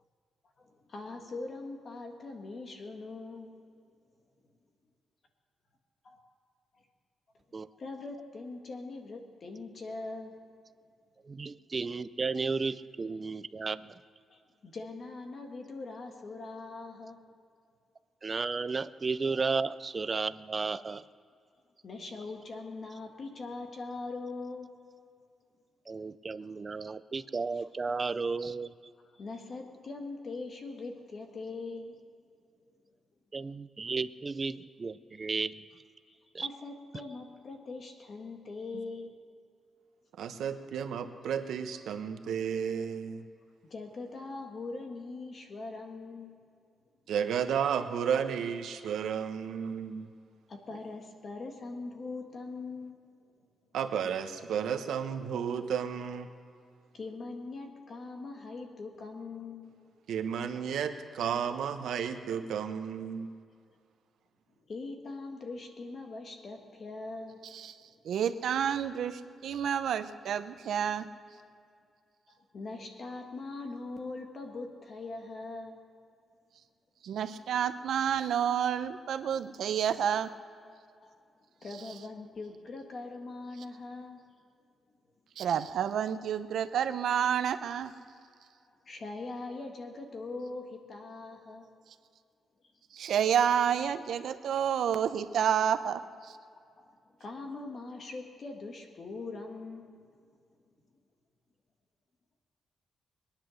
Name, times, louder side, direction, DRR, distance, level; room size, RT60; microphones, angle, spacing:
voice 1, 0.6-3.6 6.0-6.2 7.8-10.3 14.3-17.2 21.8-24.7 27.5-27.7 29.0-32.0 34.6-34.7 36.1-39.1 43.6-46.4 50.5-53.0 56.9-59.7 64.7-67.4 72.3-75.8 81.0-81.1 81.6-84.2 88.7-91.7 96.8-96.9 97.2-100.0, left 3 dB, 40° left, 3 dB, 1.7 m, -42 dB
voice 2, 11.2-14.0 18.2-21.0 25.9-28.7 33.3-35.7 36.3-36.5, right 4 dB, 25° right, 15 dB, 0.4 m, -33 dB
voice 3, 40.2-43.3 47.1-50.1 53.7-56.3 60.1-63.3, right 7 dB, 90° right, 7 dB, 1.1 m, -32 dB
voice 4, 68.0-71.1 77.0-80.3 85.4-87.9 92.9-96.4, right 8 dB, 70° right, 10 dB, 0.7 m, -29 dB
21.5 x 10.5 x 6.5 m, 2.3 s
wide cardioid pair, 160°, 0 cm